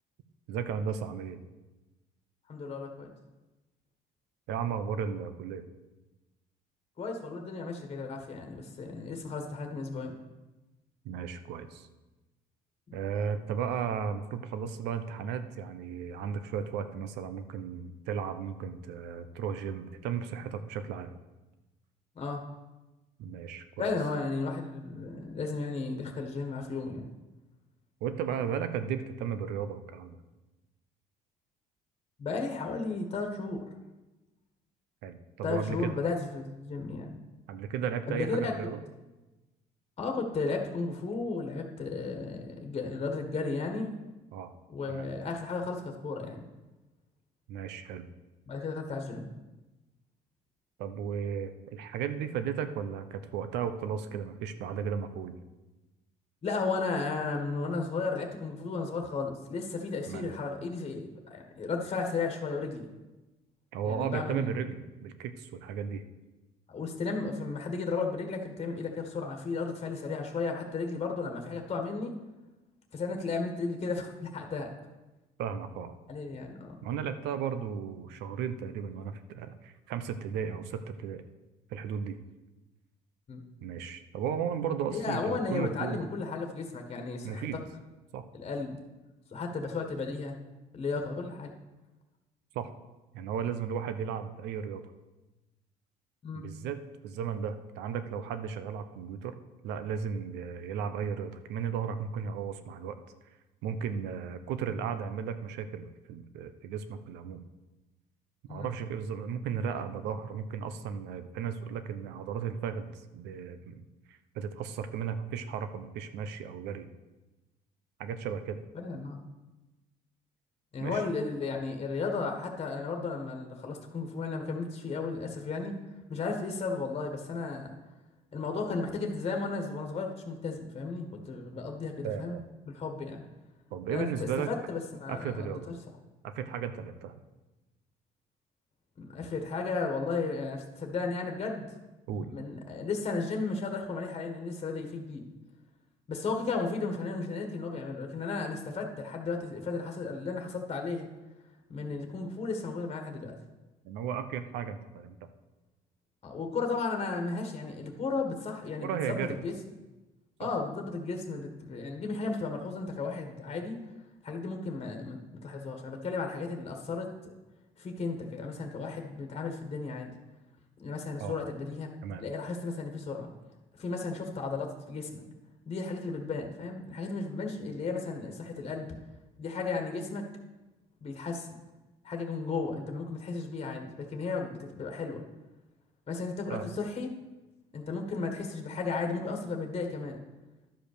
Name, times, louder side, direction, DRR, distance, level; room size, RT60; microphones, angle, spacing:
voice 1, 0.5-1.4 4.5-5.6 11.0-11.9 12.9-21.1 23.2-23.9 28.0-30.2 35.0-36.0 37.5-38.8 44.3-44.5 44.9-45.1 47.5-48.1 50.8-55.4 60.1-60.3 63.7-66.0 75.4-75.9 76.8-81.2 81.7-82.2 83.6-86.0 87.2-87.6 88.1-88.3 92.5-92.7 93.1-94.8 96.3-99.4 99.6-103.0 103.6-107.4 108.5-113.8 114.1-116.9 118.0-118.6 120.8-121.0 132.0-132.4 133.7-134.5 135.1-135.7 136.2-137.2 142.1-142.3 153.8-155.3 158.8-159.4 171.2-171.4 172.0-172.2 186.5-186.7, right 7 dB, 90° right, 10 dB, 0.8 m, -35 dB
voice 2, 2.5-3.1 7.0-10.1 12.9-13.0 22.1-22.4 23.8-27.1 32.2-33.6 35.4-37.2 38.1-38.5 40.0-43.9 44.7-46.4 48.5-49.3 56.4-62.9 63.8-64.6 66.7-72.1 72.9-74.7 76.1-76.7 83.3-83.4 84.9-87.6 88.3-88.8 89.3-90.4 90.7-91.5 96.2-96.5 108.5-108.7 118.7-119.2 120.7-125.8 126.1-127.7 128.3-132.4 132.7-133.2 133.9-135.6 139.0-141.8 142.1-145.3 146.1-151.1 151.7-153.4 156.2-159.5 160.4-163.8 164.2-167.3 167.8-170.1 170.8-171.9 172.2-173.3 173.8-175.2 175.6-178.9 179.4-180.2 181.0-181.6 182.0-185.2 186.1-187.1 187.7-190.2, left 4 dB, 35° left, 3 dB, 1.5 m, -34 dB
11.5 x 5.2 x 6.7 m, 1.1 s
cardioid pair, 110°, 17 cm